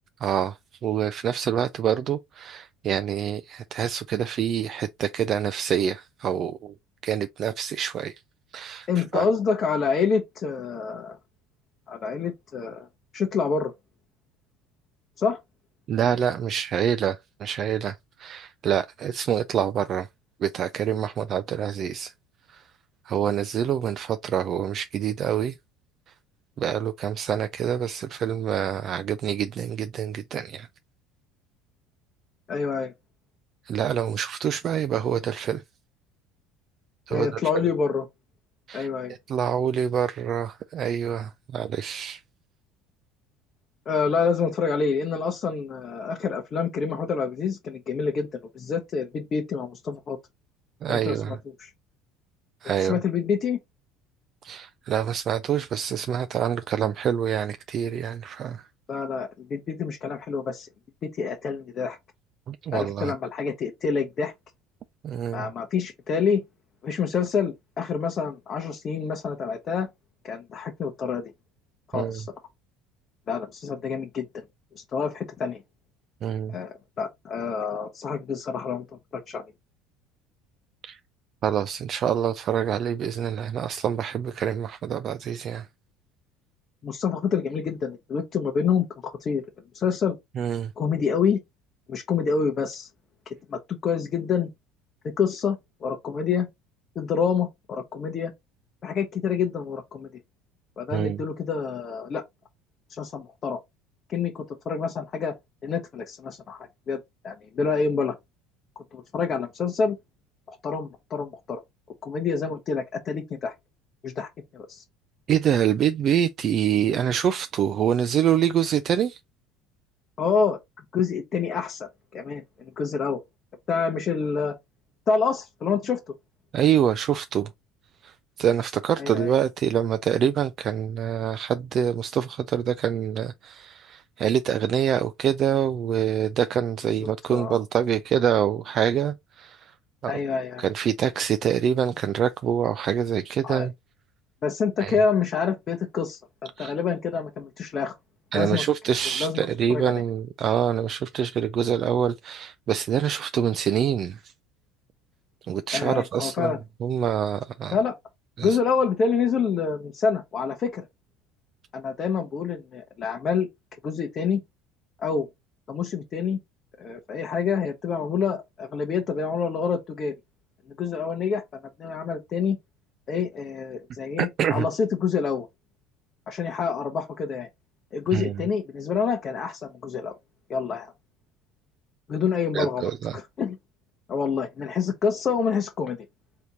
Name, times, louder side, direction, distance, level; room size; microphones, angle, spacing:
voice 1, 0.2-6.7 7.0-8.2 8.5-9.2 15.9-20.1 20.4-22.1 22.5-22.6 23.1-25.6 26.6-30.7 33.7-35.6 37.1-37.4 38.7-42.2 50.8-51.4 52.6-53.0 54.4-58.7 62.5-63.1 65.0-65.5 71.9-72.2 76.2-76.5 80.8-81.0 81.4-85.7 90.4-90.7 100.9-101.2 115.3-119.2 126.5-127.5 128.0-139.7 140.0-140.1 140.6-143.7 144.8-144.9 146.6-146.7 148.3-154.3 155.5-156.5 156.8-157.8 158.4-158.6 174.2-174.7 178.1-178.4 182.5-183.2, right 9 dB, 50° right, 0.3 m, -26 dB
voice 2, 8.9-11.2 11.9-12.9 13.1-13.7 15.2-15.4 32.5-32.9 37.1-38.0 38.7-39.1 43.9-48.3 48.5-50.2 50.9-51.7 52.9-53.6 58.9-60.7 61.2-62.0 62.7-64.3 65.3-66.4 66.8-69.9 70.2-71.3 71.9-72.3 73.3-74.4 74.7-75.6 76.5-78.8 79.1-79.4 86.8-89.4 89.7-90.2 90.8-91.4 91.9-92.9 93.5-94.5 95.2-96.5 96.9-98.3 98.8-100.1 100.8-102.2 102.9-103.6 104.1-105.3 105.6-108.1 108.9-110.0 110.5-111.6 112.0-113.5 114.0-114.3 114.5-114.8 120.2-120.6 120.9-123.2 123.7-124.5 125.1-126.0 129.0-129.3 137.3-137.6 140.0-140.6 143.4-143.7 144.4-146.2 146.6-147.9 148.3-148.6 149.2-149.5 149.7-149.9 155.7-156.6 157.7-157.9 158.4-160.9 161.7-163.5 163.8-164.4 165.0-165.3 165.7-166.4 166.8-170.1 170.8-171.4 171.8-172.6 173.1-175.5 176.3-177.5 177.9-180.1 180.5-180.9 182.1-182.8 183.1-183.6 184.1-186.0, left 6 dB, 45° left, 0.8 m, -27 dB
3.4 x 2.8 x 4.0 m
hypercardioid pair, 75°, 0 cm